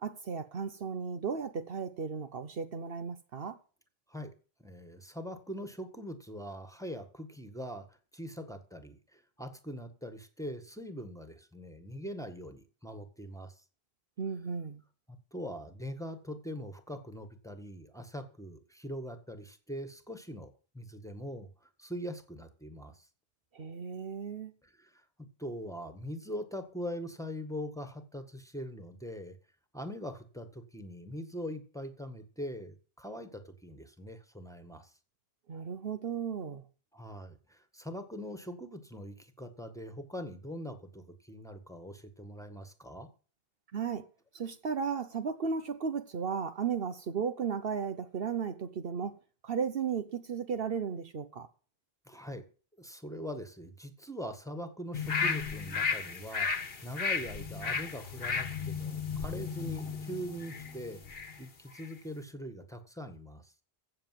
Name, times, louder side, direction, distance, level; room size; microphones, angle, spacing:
voice 1, 0.0-3.6 14.2-14.8 23.5-24.5 35.5-36.6 43.7-44.1 44.3-49.2 49.4-51.5, right 6 dB, 65° right, 1.0 m, -35 dB
voice 2, 4.6-13.6 15.1-21.5 21.8-23.0 24.6-25.0 25.4-29.4 29.7-34.9 36.9-43.1 52.0-52.5 52.8-63.5, equal, 5° left, 1.6 m, -42 dB
sound 1, 54.9-61.4 61.8-61.9, left 5 dB, 65° left, 1.5 m, -34 dB
16.0 x 7.0 x 7.6 m
omnidirectional pair, 1.1 m